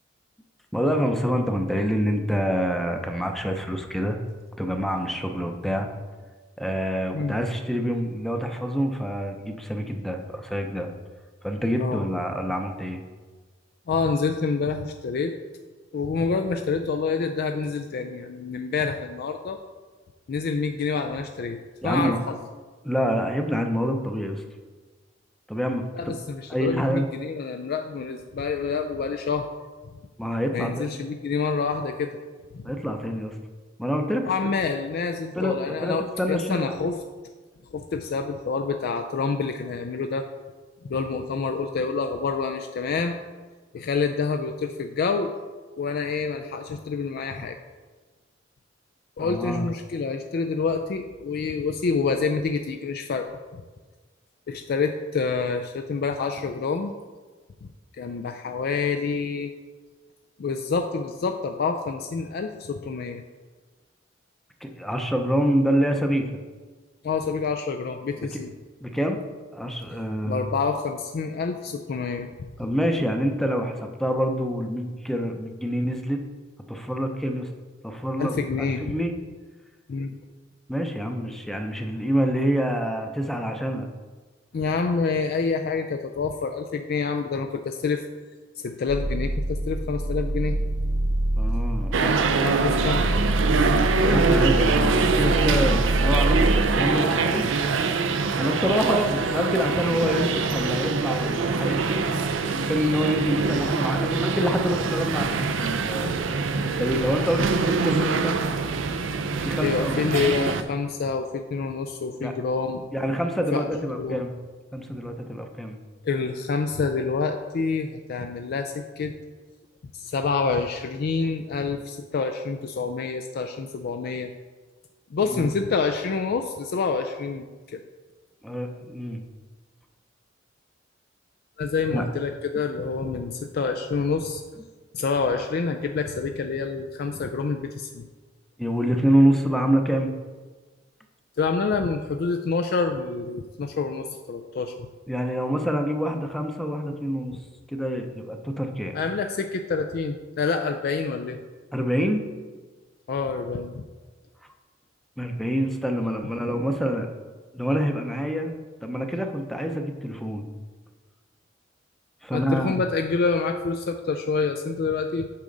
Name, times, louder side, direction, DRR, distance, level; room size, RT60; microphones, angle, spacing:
voice 1, 0.7-4.2 4.6-5.9 6.6-10.9 11.4-13.0 21.8-22.2 22.8-24.4 25.5-25.8 26.5-27.1 30.2-30.9 32.6-33.4 33.8-34.3 35.4-36.9 49.2-49.6 64.6-66.3 68.2-68.3 68.8-69.2 69.5-70.4 72.6-76.2 76.7-77.5 77.8-79.1 80.7-83.9 91.4-92.0 94.0-97.5 98.4-106.1 106.6-108.4 109.4-110.6 112.2-112.3 112.9-114.3 114.7-115.8 125.2-125.5 128.4-129.2 131.9-132.0 138.6-140.1 145.1-147.4 147.7-149.0 151.7-152.2 155.2-157.1 157.5-158.5 158.8-160.5 162.2-162.8, equal, ahead, 4 dB, 0.6 m, -26 dB
voice 2, 13.9-15.4 15.9-19.6 20.3-22.4 25.9-29.5 30.5-32.2 32.5-32.7 34.3-37.0 37.7-40.3 40.9-43.2 43.7-45.3 45.8-47.6 49.2-53.3 54.5-56.9 57.6-57.7 58.0-59.5 60.4-63.2 67.0-68.5 70.2-72.5 78.2-79.0 79.9-80.2 84.5-88.0 88.6-90.6 92.0-93.2 98.6-98.8 109.6-112.9 113.5-113.6 114.0-114.2 116.0-119.1 119.9-124.3 125.1-127.8 131.6-134.4 134.9-138.1 141.4-144.9 148.9-151.4 153.1-153.8 162.3-165.3, left 4 dB, 55° left, 6 dB, 0.4 m, -27 dB
sound 1, 88.9-96.6, right 1 dB, 30° right, 0.8 m, -25 dB
sound 2, 91.9-110.6, right 4 dB, 90° right, 0.5 m, -24 dB
8.4 x 4.9 x 3.9 m, 1.4 s
head